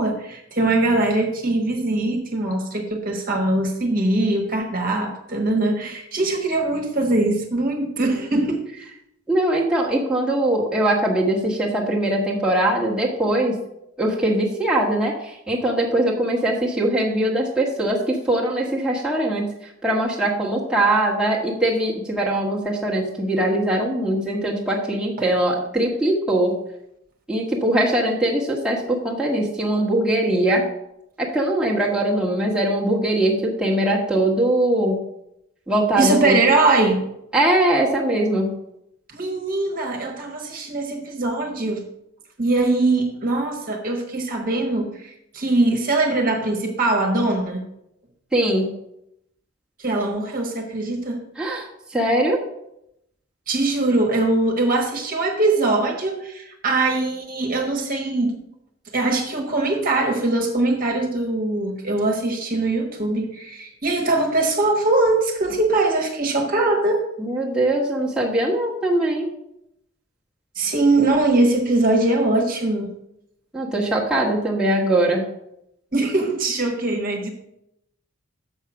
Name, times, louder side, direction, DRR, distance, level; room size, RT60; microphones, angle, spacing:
voice 1, 0.0-8.6 36.0-37.0 39.1-41.8 42.4-47.7 49.8-51.2 53.5-58.4 58.9-67.0 70.6-72.9 75.9-77.3, right 2 dB, 40° right, 2 dB, 1.3 m, -21 dB
voice 2, 9.3-13.6 14.0-19.5 19.8-26.6 27.3-30.6 31.2-35.0 35.7-36.4 37.3-38.5 48.3-48.7 51.4-52.4 67.2-69.3 73.5-75.3, right 1 dB, 5° right, -4 dB, 1.2 m, -21 dB
7.2 x 5.7 x 5.9 m, 0.81 s
head